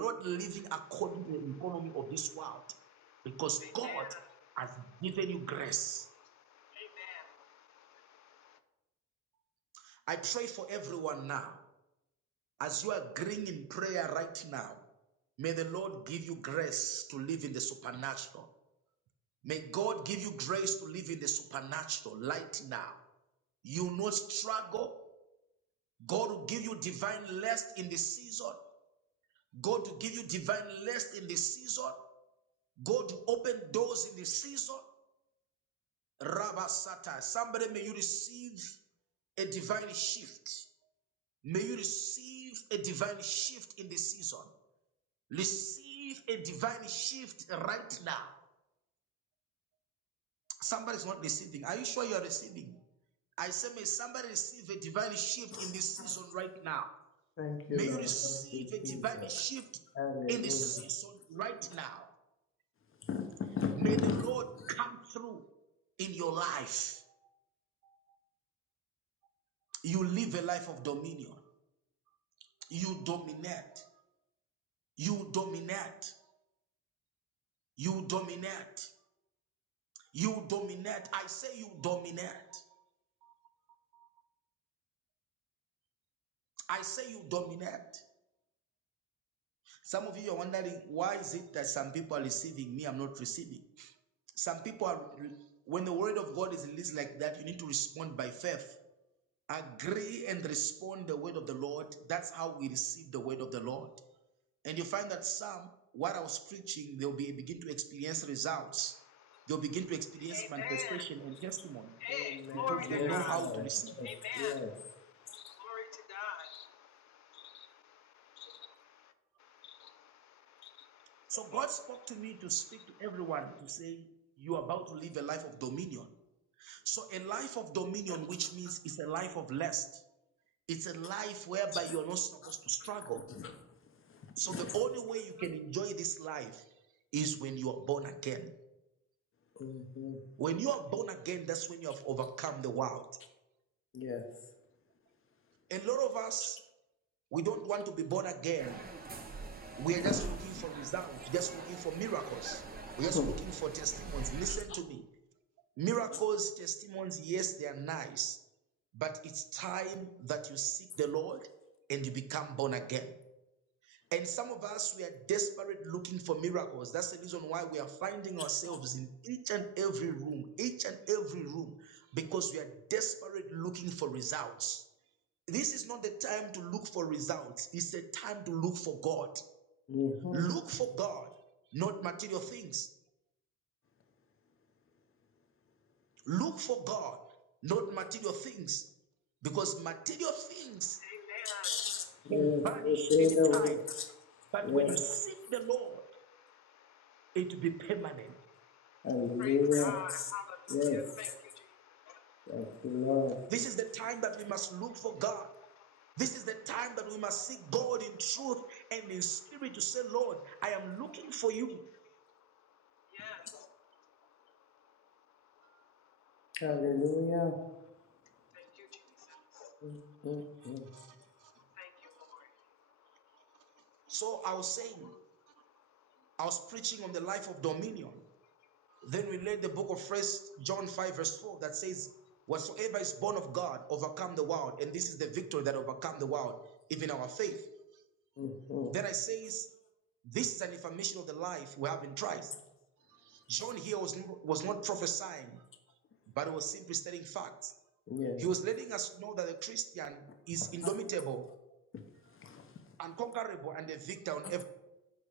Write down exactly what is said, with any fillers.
not living according to the economy of this world, because God has given you grace. Amen. I pray for everyone now. As you are agreeing in prayer right now, may the Lord give you grace to live in the supernatural. May God give you grace to live in the supernatural right now. You will not struggle. God will give you divine rest in this season. God will give you divine rest in this season. God will open doors in this season. Rabasata. Somebody, may you receive a divine shift. May you receive a divine shift in this season. Receive a divine shift right now. Somebody's not receiving. Are you sure you are receiving? I say, may somebody receive a divine shift in this season right now. Thank you. May you receive a divine shift in this season right now. May the Lord come through in your life. You live a life of dominion. You dominate. You dominate. You dominate. You dominate. I say you dominate. I say you dominate. Some of you are wondering, why is it that some people are receiving, me I'm not receiving? Some people are, when the word of God is released like that, you need to respond by faith. Agree and respond the word of the Lord. That's how we receive the word of the Lord. And you find that some, what I was preaching, they'll be begin to experience results. They'll begin to experience Amen. Manifestation and testimony. Hey, glory they to know God. How to receive. Amen. Yes. Glory to God. So God spoke to me to speak to everyone to say, you are about to live a life of dominion. So a life of dominion, which means it's a life of rest. It's a life whereby you're not supposed to struggle. So the only way you can enjoy this life is when you are born again. Mm-hmm. When you are born again, that's when you have overcome the world. Yes. A lot of us, we don't want to be born again. We are just looking for results, just looking for miracles. We're just looking for testimonies. Listen to me. Miracles, testimonies, yes, they are nice, but it's time that you seek the Lord and you become born again. And some of us, we are desperate looking for miracles. That's the reason why we are finding ourselves in each and every room, each and every room, because we are desperate looking for results. This is not the time to look for results. It's a time to look for God. Mm-hmm. Look for God, not material things. Look for God, not material things, because material things can vanish anytime. But when you seek the Lord, it will be permanent. Praise God. Hallelujah. Thank you, Jesus. This is the time that we must look for God. This is the time that we must seek God in truth and in spirit to say, Lord, I am looking for you. Yes. Hallelujah. Thank you, Jesus. Mm-hmm. Thank you, Lord. So I was saying, I was preaching on the life of dominion. Then we read the book of First John five verse four that says, whatsoever is born of God overcome the world. And this is the victory that overcome the world, even our faith. Mm-hmm. Then I says, this is an information of the life we have in Christ. John here was, was not prophesying, but it was simply stating facts. Yes. He was letting us know that the Christian is indomitable, unconquerable, and a victor on every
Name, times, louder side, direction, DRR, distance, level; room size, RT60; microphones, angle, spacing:
voice 1, 0.0-2.7 3.2-4.1 4.6-6.1 9.8-11.6 12.6-14.8 15.4-18.5 19.4-23.0 23.6-25.0 26.0-28.6 29.5-32.1 32.8-34.9 36.2-38.8 39.4-40.6 41.4-44.5 45.3-48.4 50.6-52.8 53.4-56.9 57.7-59.7 60.3-62.1 63.8-65.4 66.0-67.0 67.8-67.9 69.8-71.4 72.7-73.9 75.0-76.1 77.8-78.9 80.1-82.6 83.2-83.3 83.9-84.1 86.7-88.0 89.7-93.9 94.4-95.4 95.7-98.8 99.5-103.9 104.6-109.0 109.5-111.9 112.7-114.0 121.3-124.1 124.4-126.1 126.6-130.0 130.7-133.2 134.4-136.6 137.1-138.5 140.4-143.1 145.7-146.6 147.3-148.8 149.8-152.6 153.0-155.0 155.8-158.4 158.9-161.5 161.9-163.1 163.9-174.8 175.5-179.4 180.3-181.4 181.7-182.9 186.3-187.3 187.6-188.9 189.4-191.0 192.3-193.7 194.5-196.1 197.3-198.3 203.5-205.5 206.2-211.9 219.3-219.4 220.6-221.2 224.1-225.2 226.4-228.2 229.0-232.1 232.5-236.6 236.9-237.7 238.9-239.7 240.2-242.6 243.2-245.6 246.4-247.7 248.4-251.5 253.0-254.6, right 9 dB, 85° right, 10 dB, 0.6 m, -37 dB
voice 2, 2.8-4.2 6.2-8.6 109.3-109.5 110.3-111.5 112.0-113.4 114.0-119.1 119.4-121.4 122.2-122.5 190.9-191.7 194.3-194.5 196.3-197.4 198.6-199.1 199.4-202.9 205.8-206.1 209.5-209.6 211.2-211.3 212.4-212.5 213.1-214.3 214.9-215.3 215.6-216.4 218.5-219.7 221.6-222.5 223.0-223.1, left 10 dB, 65° left, 11 dB, 0.6 m, -46 dB
voice 3, 55.5-56.1 57.4-59.3 59.9-60.8 63.1-64.2 112.1-114.7 133.4-133.5 134.1-134.2 134.5-134.8 139.6-140.2 143.9-144.2 150.0-150.2 150.6-150.7 153.1-153.3 154.5-154.8 168.6-168.8 179.9-180.4 191.4-194.1 194.6-195.0 199.0-200.3 200.7-201.3 202.5-203.4 216.5-217.6 219.8-220.9 238.4-238.9 248.1-248.4 250.6-250.7 251.9-252.0 252.4-252.7, left 5 dB, 45° left, 6 dB, 1.0 m, -34 dB
sound 1, 148.6-154.5, right 3 dB, 30° right, 0.9 m, -44 dB
6.4 x 4.1 x 4.9 m, 0.93 s
cardioid pair, 90°, 30 cm